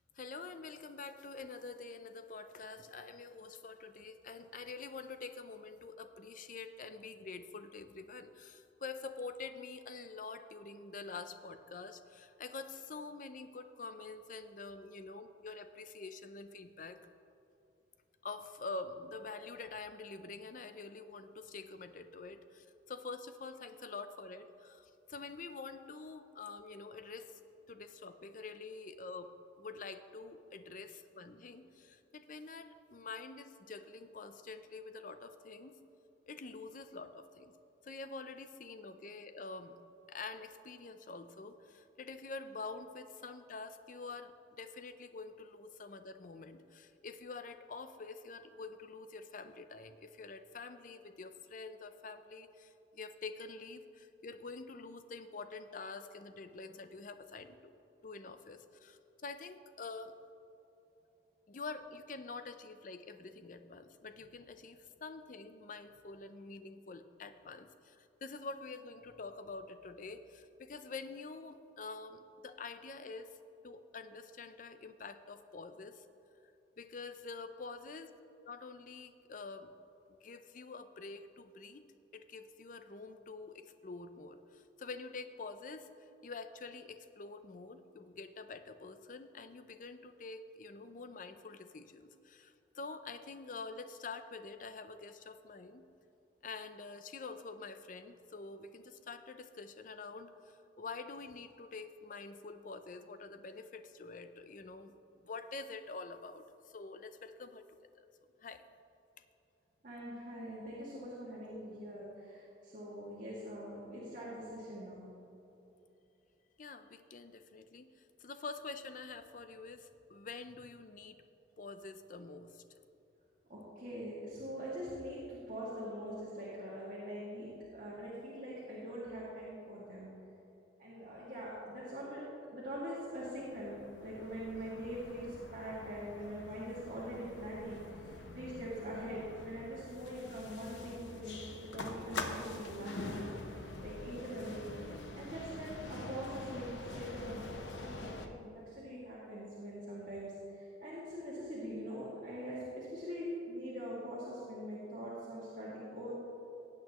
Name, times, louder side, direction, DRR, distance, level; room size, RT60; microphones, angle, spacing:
voice 1, 0.1-17.0 18.2-27.4 27.7-35.7 36.3-37.5 37.8-39.8 40.1-57.7 58.0-60.2 61.5-73.3 73.6-76.1 76.8-78.1 78.4-79.7 80.2-81.8 82.1-85.9 86.2-95.8 96.4-107.7 108.0-108.1 108.4-108.6 116.6-117.9 118.2-121.2 121.6-122.6, left 4 dB, 45° left, 10 dB, 0.5 m, -47 dB
voice 2, 109.8-115.1 123.5-130.1 130.8-132.2 132.5-143.3 143.5-147.4 147.8-156.1, equal, 45° right, -8 dB, 2.2 m, -43 dB
sound 1, 133.2-148.3, left 2 dB, 85° left, 0.9 m, -46 dB
18.0 x 8.5 x 3.1 m, 2.9 s
head